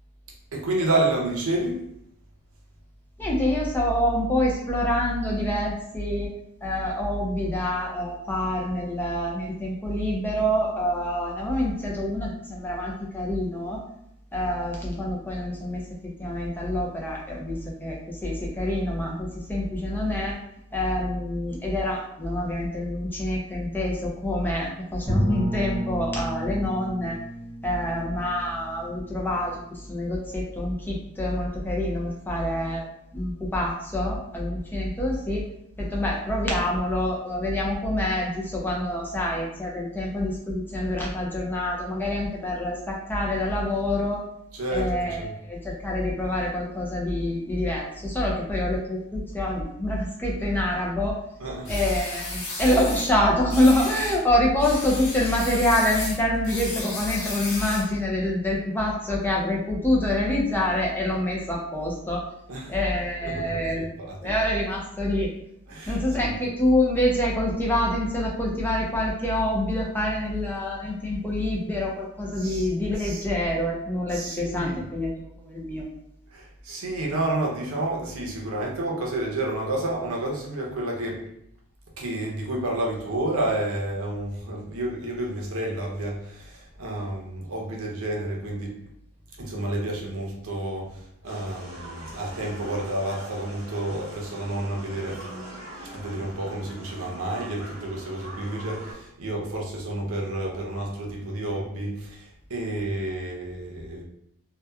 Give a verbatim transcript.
E quindi Dalila, dicevi? Niente, io stavo un po' esplorando diversi eh, hobby da eh, fare nel, nel tempo libero. Eh, ne avevo iniziato uno che sembrava anche carino, eh, fin quando poi non mi sono messa effettivamente all'opera e ho visto che, che sì, sì, è carino, ma così semplice non è. Ehm, ed era non ovviamente l'uncinetto inteso come lo facevano un tempo eh, le nonne, eh, ma ho trovato in questo negozietto un kit molto carino per fare un pupazzo all'uncinetto così, ho detto beh proviamolo, vediamo com'è, giusto quando sai si ha del tempo a disposizione durante la giornata, magari anche per staccare dal lavoro certo, e, certo. e cercare di provare qualcosa di, di diverso, solo che poi ho letto le istruzioni, sembrava scritto in arabo e, e l'ho lasciato, ho riposto tutto il materiale all'interno di questo cofanetto con l'immagine del, del pupazzo che avrei potuto realizzare e l'ho messo a posto. E, e ora è rimasto lì. Non so se anche tu invece hai coltivato, hai iniziato a coltivare qualche hobby da fare nel, nel tempo libero, qualcosa di, di leggero, nulla di pesante, impegnativo come il mio. Sì, no, no, no, diciamo sì, sicuramente qualcosa di leggero, una cosa, una cosa simile a quella che, che- di cui parlavi tu ora è un, io, io credo mia sorella abbia um, hobby del genere, quindi insomma le piace molto um, al tempo guardava, stava molto presso la nonna a vedere, a vedere un po' come si cuciva a maglia e tutte queste cose qui, invece io forse sono per, per un altro tipo di hobby e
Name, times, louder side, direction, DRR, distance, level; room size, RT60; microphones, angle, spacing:
voice 1, 0.5-1.8 44.5-45.4 51.4-51.7 62.5-62.8 63.2-64.4 65.7-66.3 72.2-72.7 72.9-73.3 74.1-74.9 76.3-81.2 82.0-88.8 89.4-95.2 95.9-104.0, right 1 dB, 75° right, -2 dB, 0.6 m, -30 dB
voice 2, 3.2-6.3 6.6-13.8 14.3-20.4 20.7-27.2 27.6-32.9 33.1-35.4 35.8-44.2 44.7-51.2 51.7-62.2 62.7-63.9 64.2-65.3 65.9-75.1 75.4-75.8, left 1 dB, 10° left, -3 dB, 0.3 m, -26 dB
Bowed string instrument, 25.1-29.9, equal, 10° right, 0.9 m, -32 dB
sound 1, 51.6-53.1 53.5-54.2 54.6-58.0, left 2 dB, 70° left, 0.6 m, -34 dB
seashore tunisia - beach atmo, 91.2-98.9, right 1 dB, 45° right, 0.9 m, -42 dB
2.8 x 2.2 x 2.2 m, 0.77 s
head